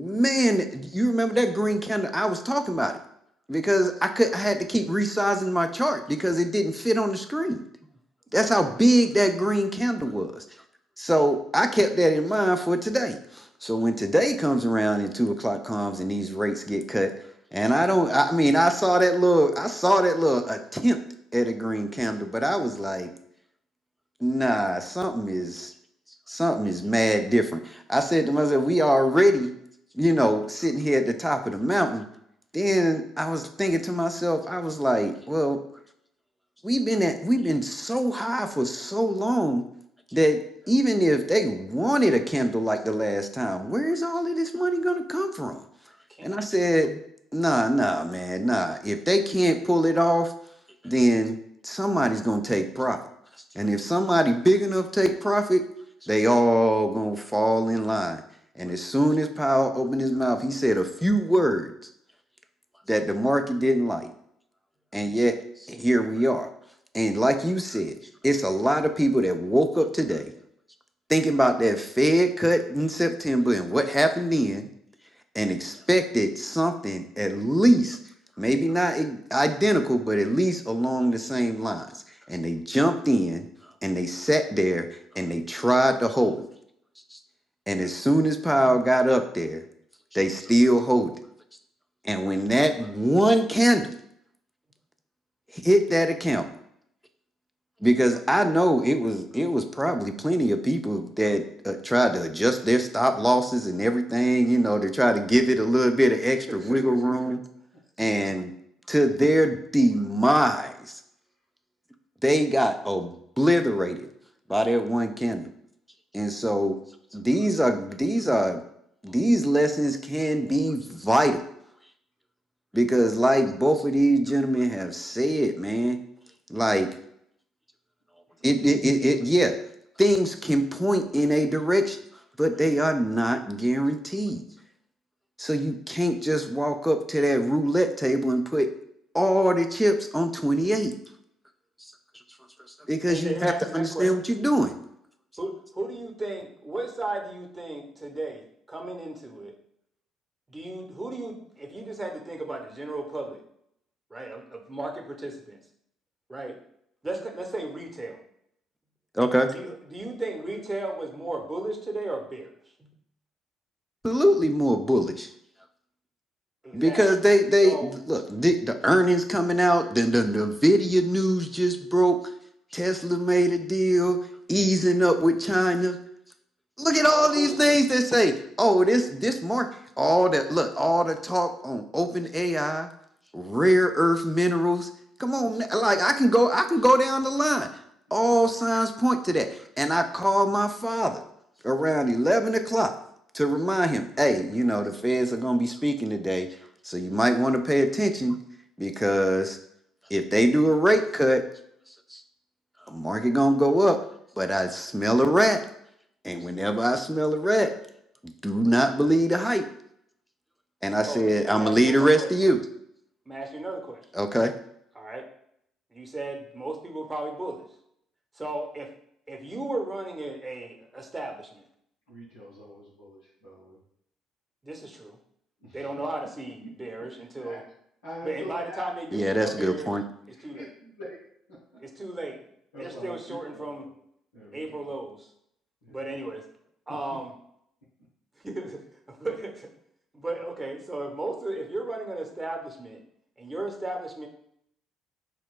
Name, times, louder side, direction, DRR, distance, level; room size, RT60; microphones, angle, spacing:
voice 1, 0.0-3.0 3.5-7.6 8.3-10.4 11.0-17.1 17.5-21.0 21.3-23.1 24.2-25.7 26.3-29.5 29.9-32.1 32.5-35.6 36.6-39.6 40.1-45.6 46.2-47.0 47.3-50.3 50.8-51.4 51.6-53.0 53.6-55.7 56.0-58.2 58.6-61.7 62.9-64.1 64.9-66.5 66.9-68.0 68.2-70.3 71.1-74.7 75.3-78.0 78.4-82.0 82.3-83.5 83.8-84.9 85.1-86.5 87.1-87.2 87.7-89.6 90.1-91.1 92.0-93.9 95.5-96.5 97.8-107.4 108.0-108.5 108.9-111.0 112.2-114.1 114.5-115.5 116.1-116.8 117.1-118.6 119.0-121.4 122.7-126.0 126.5-126.9 128.4-129.6 130.0-132.0 132.4-134.4 135.4-138.7 139.1-141.0 142.9-144.8 159.1-159.6 164.0-165.3 166.7-172.2 172.7-176.0 176.8-179.7 180.0-182.9 183.3-184.9 185.2-187.7 188.1-191.2 191.6-192.9 193.3-196.5 196.8-198.4 198.8-199.6 200.1-201.5 202.1-202.2 202.9-204.0 204.4-205.6 206.2-207.7 208.2-209.7 210.8-212.6 214.2-214.5 229.1-230.0, equal, ahead, 6 dB, 0.4 m, -23 dB
voice 2, 106.5-106.9 108.1-108.4 143.1-144.3 145.4-149.5 150.5-153.4 154.1-155.6 156.3-156.6 157.0-158.2 159.5-162.5 162.8-162.9 166.6-167.0 167.6-167.9 177.0-177.8 185.4-185.5 188.4-188.5 210.9-212.3 213.3-214.1 214.9-215.3 215.9-217.7 218.3-218.9 219.3-221.6 224.6-225.2 225.7-227.6 228.2-229.9 230.3-230.7 231.8-232.5 232.8-233.9 234.5-235.3 235.9-236.4 236.9-237.3 238.4-238.8 239.1-239.7 240.1-243.0 243.4-244.3, right 2 dB, 20° right, 3 dB, 0.9 m, -35 dB
voice 3, 222.1-223.8 225.6-225.9 227.1-227.6 228.0-228.8 230.3-231.2 232.7-233.9 234.3-234.9 235.8-236.0 236.9-237.0, left 1 dB, 85° left, -9 dB, 0.8 m, -43 dB
5.7 x 2.2 x 2.4 m, 0.72 s
hypercardioid pair, 50°, 0 cm